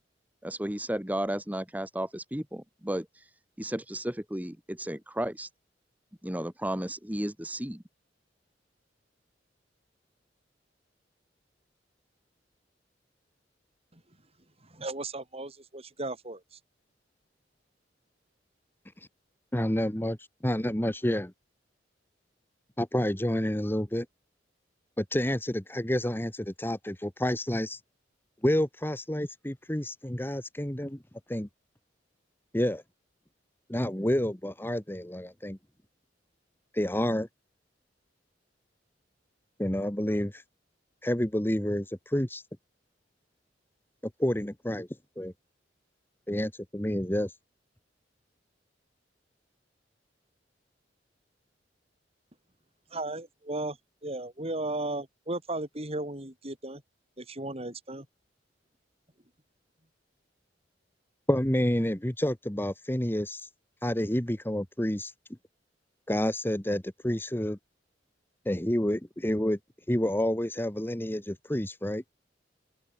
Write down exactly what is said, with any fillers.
That's what he said. God has not cast off his people. But he said specifically, it's in Christ. You know, the promise, he is the seed. Now, what's up, Moses? What you got for us? Not that much. Not that much yet. I'll probably join in a little bit. But to answer the, I guess I'll answer the topic. Will proselytes, will proselytes be priests in God's kingdom? I think, yeah, not will, but are they? Like, I think they are. You know, I believe every believer is a priest according to Christ. So the answer for me is yes. All right. Well, yeah, we'll uh, we'll probably be here when you get done if you want to expound. But I mean, if you talked about Phineas, how did he become a priest? God said that the priesthood that he would, it would, he would always have a lineage of priests, right?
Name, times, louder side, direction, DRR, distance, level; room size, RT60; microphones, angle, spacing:
voice 1, 0.4-3.3 3.6-5.5 6.2-7.8, right 1 dB, 10° right, 1.7 m, -33 dB
voice 2, 14.6-16.6 52.9-53.8 54.0-56.8 57.2-58.1, right 2 dB, 35° right, 7.9 m, -35 dB
voice 3, 19.5-20.2 20.4-21.3 22.8-24.1 25.0-27.8 28.4-31.0 31.3-31.5 32.5-32.8 33.7-35.6 36.7-37.3 39.6-40.4 41.0-42.4 44.2-44.9 45.2-45.3 46.3-47.3 61.3-63.5 63.8-65.1 66.1-67.6 68.4-69.6 69.9-72.0, left 1 dB, 10° left, 1.5 m, -29 dB
open air
head